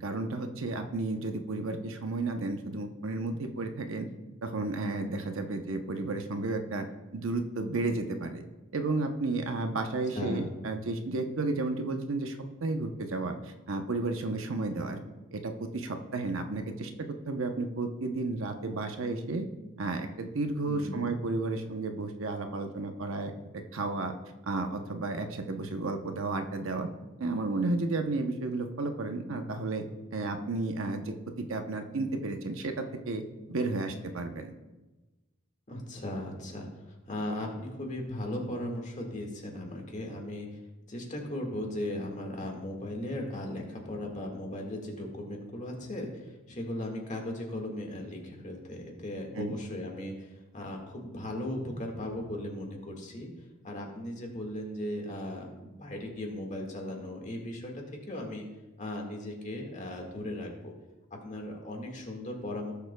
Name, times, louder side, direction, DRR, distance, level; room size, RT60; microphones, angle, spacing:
voice 1, 0.0-4.1 4.4-6.9 7.1-8.4 8.7-15.0 15.3-19.5 19.8-24.1 24.4-26.9 27.2-29.8 30.1-33.2 33.5-34.5 49.3-49.5, right 2 dB, 65° right, 5 dB, 0.8 m, -32 dB
voice 2, 20.6-21.1 35.7-40.5 40.9-53.3 53.6-58.4 58.8-60.7 61.2-62.7, left 1 dB, 35° left, 1 dB, 1.7 m, -37 dB
17.0 x 6.9 x 2.2 m, 1.1 s
head